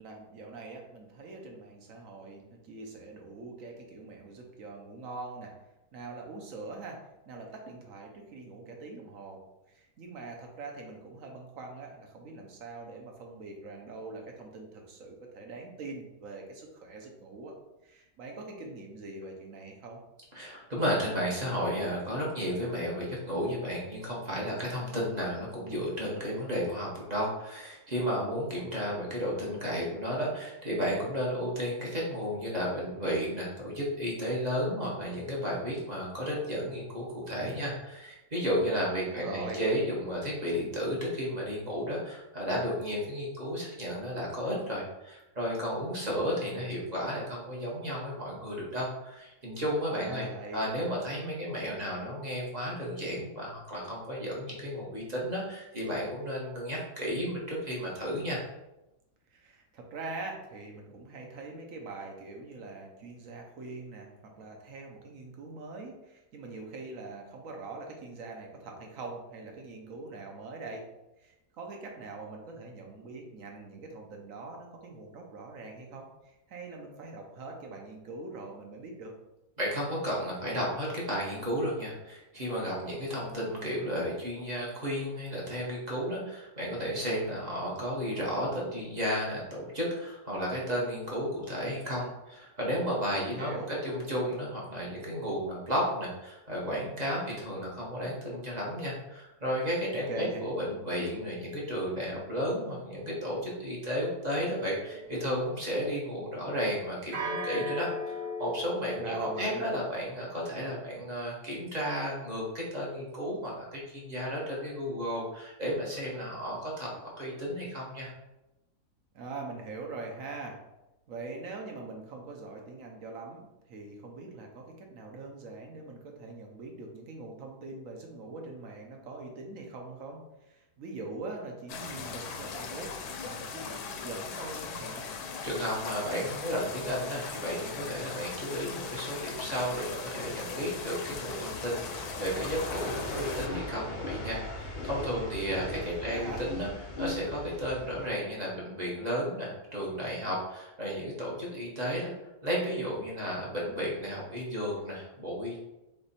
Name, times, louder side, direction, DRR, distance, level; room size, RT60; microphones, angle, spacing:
voice 1, 0.0-5.5 5.9-9.4 9.7-17.6 17.8-20.0 39.1-39.6 50.0-50.6 59.3-70.8 71.2-79.1 93.2-93.7 100.1-100.4 109.0-109.7 119.1-120.6 121.1-130.2 130.5-135.1 145.9-146.4, right 3 dB, 60° right, 1 dB, 1.1 m, -43 dB
voice 2, 20.3-50.3 50.5-58.4 79.6-116.9 117.2-118.1 135.4-146.7 147.0-152.1 152.4-155.6, equal, 30° right, -4 dB, 1.0 m, -33 dB
sound 1, 104.7-105.9 107.1-109.7, left 2 dB, 90° right, 1.5 m, -37 dB
sound 2, 131.7-143.5, left 5 dB, 75° left, 1.1 m, -39 dB
sound 3, 137.2-148.1, left 2 dB, 60° left, 0.5 m, -40 dB
3.5 x 3.4 x 4.1 m, 0.96 s
omnidirectional pair, 1.7 m